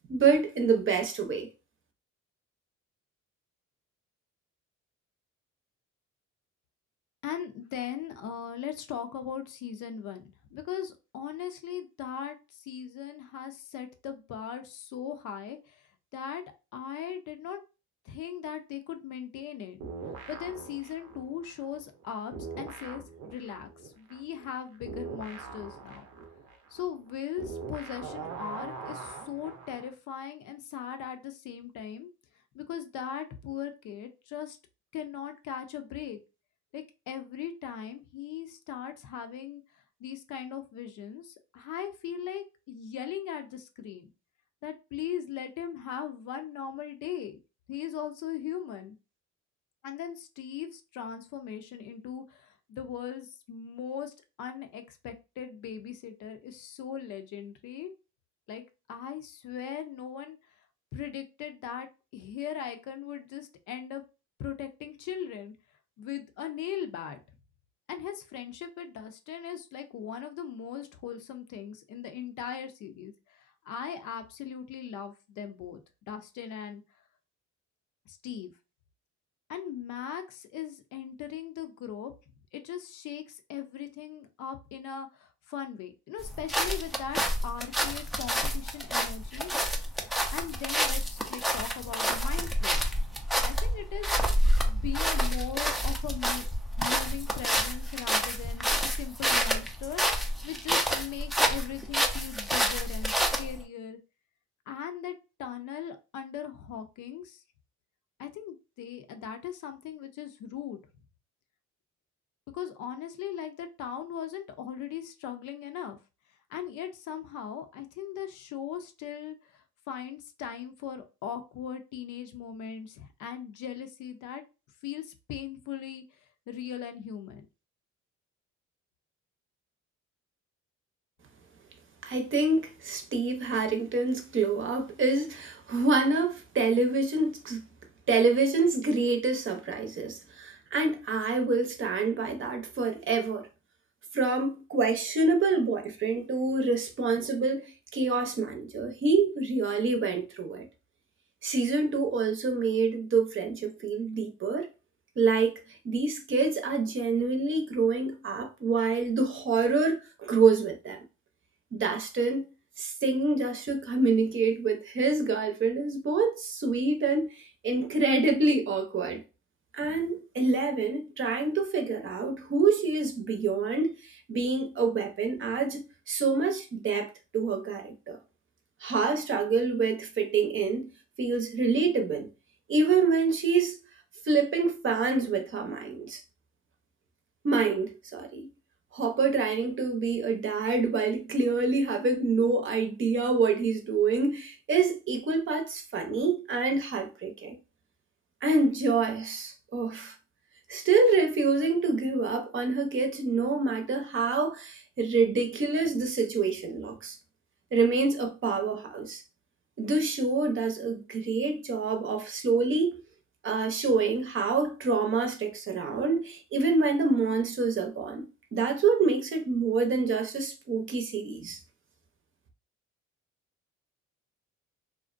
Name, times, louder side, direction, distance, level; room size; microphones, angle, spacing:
voice 1, 0.1-1.5 132.0-137.6 138.1-143.5 144.1-150.7 151.4-154.7 155.2-155.6 155.8-161.0 161.7-162.4 162.8-169.2 169.7-178.2 178.8-180.9 181.2-182.3 182.7-183.8 184.2-186.2 187.4-188.5 188.9-197.6 198.4-200.1 200.7-207.2 207.7-209.2 209.8-212.9 213.4-221.6, right 4 dB, 40° right, 0.6 m, -27 dB
voice 2, 7.2-15.8 16.1-16.4 16.7-17.6 18.1-19.8 20.3-26.1 26.7-32.1 32.5-34.6 34.9-36.2 36.7-39.6 40.0-44.1 44.6-47.4 47.7-49.0 49.8-54.1 54.4-57.9 58.5-58.6 58.9-60.4 60.9-61.9 62.1-64.0 64.4-65.5 66.0-67.2 67.9-75.8 76.1-76.8 78.1-78.5 79.5-82.1 82.5-89.5 90.3-94.1 94.7-96.5 96.8-100.0 100.4-104.0 104.7-105.1 105.4-107.4 108.2-110.8 112.5-116.0 116.5-124.4 124.8-126.0 126.5-127.5, left 9 dB, 80° left, 0.5 m, -39 dB
sound 1, 19.8-22.0 22.3-29.9, right 5 dB, 80° right, 0.6 m, -42 dB
sound 2, 86.2-103.6, equal, ahead, 0.4 m, -28 dB
2.5 x 2.1 x 2.4 m
cardioid pair, 90°, 30 cm